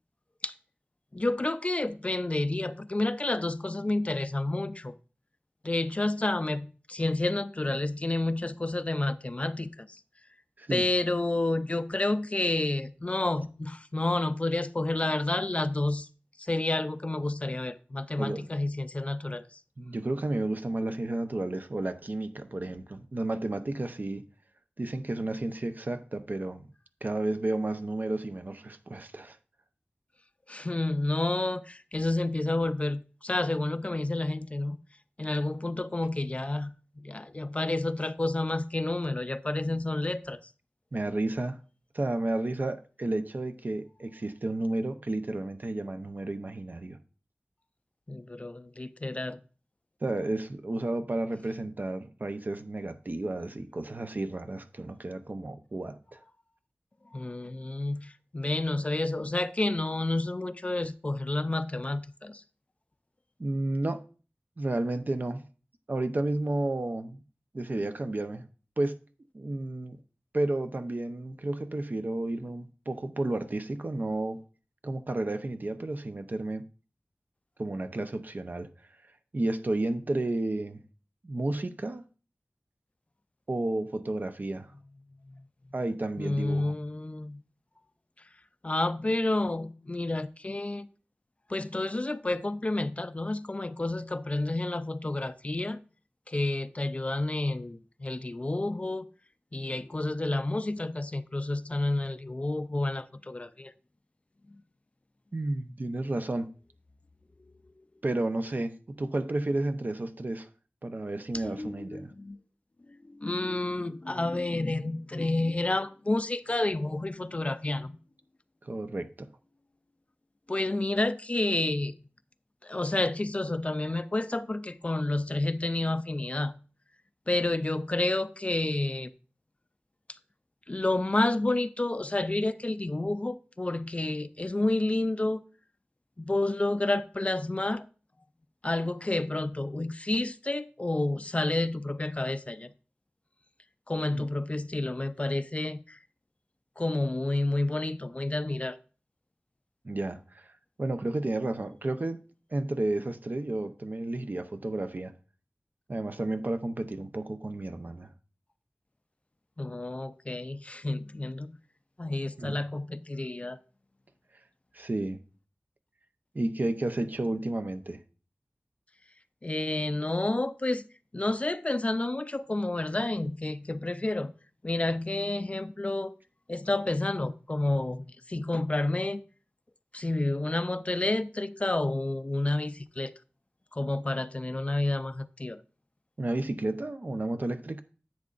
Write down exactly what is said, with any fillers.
Yo creo que dependería, porque mira que las dos cosas me interesan mucho. De hecho, hasta me, ciencias naturales tiene muchas cosas de matemáticas. Sí. Pero yo creo que no, no, no podría escoger la verdad. Las dos sería algo que me gustaría ver, Pero matemáticas y ciencias naturales. yo creo que a mí me gustan más las ciencias naturales o la química, por ejemplo. Las matemáticas sí dicen que es una ciencia exacta, pero cada vez veo más números y menos respuestas. No, eso se empieza a volver, o sea, según lo que me dice la gente, ¿no? En algún punto como que ya, ya, ya parece otra cosa más que números, ya parecen son letras. Me da risa, o sea, me da risa el hecho de que existe un número que literalmente se llama número imaginario. Bro, literal. O sea, es usado para representar raíces negativas y cosas así raras que uno queda como, ¿what? Mm, ve, no sabía eso. O sea que no, no es mucho de escoger las matemáticas. No, realmente no. Ahorita mismo decidiría cambiarme. Pues, mm, pero también creo que prefiero irme un poco por lo artístico, no como carrera definitiva, pero sí meterme como una clase opcional. Y estoy entre música o fotografía. Ahí también dibujo. Mm, ah, pero mira que, pues todo eso se puede complementar, ¿no? Es como hay cosas que aprendes en la fotografía que te ayudan en el dibujo y hay cosas de la música que hasta incluso están en el dibujo o en la fotografía. Mm, tienes razón. Pero no sé, ¿tú cuál prefieres entre esos tres? Para ver si me das una idea. Mm, a ver, entre, era música, dibujo y fotografía, ¿no? Correcto. Pues mira que, o sea, es chistoso, también me cuesta porque con los tres he tenido afinidad, pero yo creo que lo más bonito, o sea, yo diría que el dibujo, porque es muy lindo vos lograr plasmar algo que de pronto o existe o sale de tu propia cabeza ya, como en tu propio estilo, me parece como muy, muy bonito, muy de admirar. Ya. Bueno, creo que tienes razón. Creo que entre esas tres yo también elegiría fotografía. Además también para competir un poco con mi hermana. Ok, entiendo. Ahí está Mm, la competitividad. sí. ¿Y qué, qué has hecho últimamente? Eh, no, pues no sé, pensando mucho como verdad en qué, qué prefiero. Mira qué ejemplo he estado pensando, como si comprarme si una moto eléctrica o una bicicleta, como para tener una vida más activa. ¿Una bicicleta o una moto eléctrica?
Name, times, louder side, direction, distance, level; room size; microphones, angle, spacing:
voice 1, 1.1-4.9 5.6-10.0 10.7-16.1 16.4-19.6 30.5-34.8 35.2-36.7 37.0-40.4 48.1-49.4 57.1-62.4 86.2-87.4 88.6-90.9 91.5-95.8 96.3-99.1 99.5-103.7 111.4-112.4 113.0-118.0 120.5-122.0 122.6-126.6 127.3-129.1 130.7-135.4 136.2-137.9 138.6-142.7 143.9-146.0 146.8-148.8 159.6-161.6 162.0-163.6 169.4-170.8 171.1-174.3 174.6-176.1 176.5-179.2 179.9-183.1 183.7-185.6, left 2 dB, 35° left, 0.5 m, -30 dB
voice 2, 19.8-24.3 24.8-26.7 27.0-29.4 40.9-41.6 41.9-47.0 50.0-56.2 63.4-64.0 64.6-65.4 65.9-67.2 67.5-68.5 68.8-69.0 69.3-70.0 70.3-74.4 74.8-76.6 77.6-78.7 79.3-80.8 81.2-82.0 83.5-84.7 85.7-86.8 105.3-106.5 108.0-110.5 110.8-112.1 118.6-119.3 144.1-144.2 149.8-150.5 150.8-152.2 152.5-155.1 155.9-158.1 162.4-162.6 164.7-165.2 166.3-168.0 186.2-187.8, right 2 dB, 50° right, 0.7 m, -32 dB
10.5 x 8.4 x 2.5 m
wide cardioid pair, 70°, 4 cm